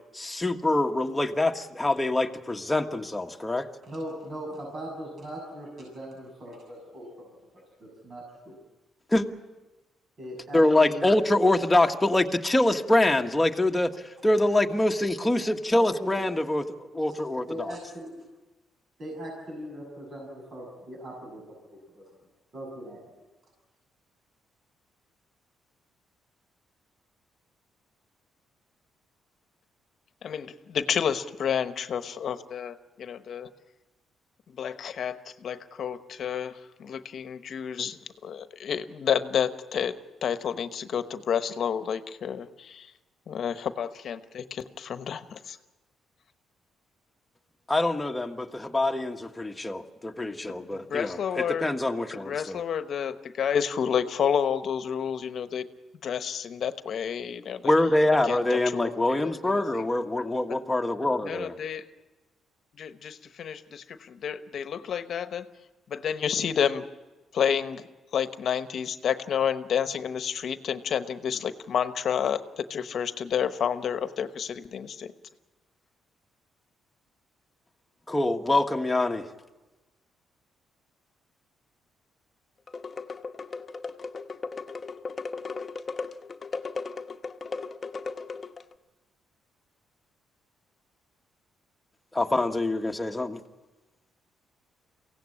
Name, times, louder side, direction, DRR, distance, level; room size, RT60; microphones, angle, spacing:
voice 1, 0.1-3.7 9.1-9.2 10.5-17.7 47.7-52.6 57.6-61.5 78.1-79.3 92.1-93.4, left 1 dB, 10° left, 3 dB, 1.5 m, -25 dB
voice 2, 3.8-7.3 7.8-8.5 10.2-11.1 15.2-15.3 15.7-16.3 17.0-17.2 17.5-18.2 19.0-22.0 22.5-23.0, equal, 50° right, -1 dB, 6.7 m, -40 dB
voice 3, 30.2-33.5 34.5-39.9 40.2-42.9 43.3-45.6 50.5-51.7 52.1-55.7 56.0-57.7 58.2-59.9 60.5-60.6 61.2-61.8 62.7-65.4 65.9-66.8 67.3-67.8 68.1-75.1, left 8 dB, 60° left, 11 dB, 1.0 m, -30 dB
sound 1, 82.7-88.7, left 4 dB, 40° left, 1.0 m, -36 dB
23.5 x 17.0 x 8.7 m, 1.1 s
cardioid pair, 90°, 0 cm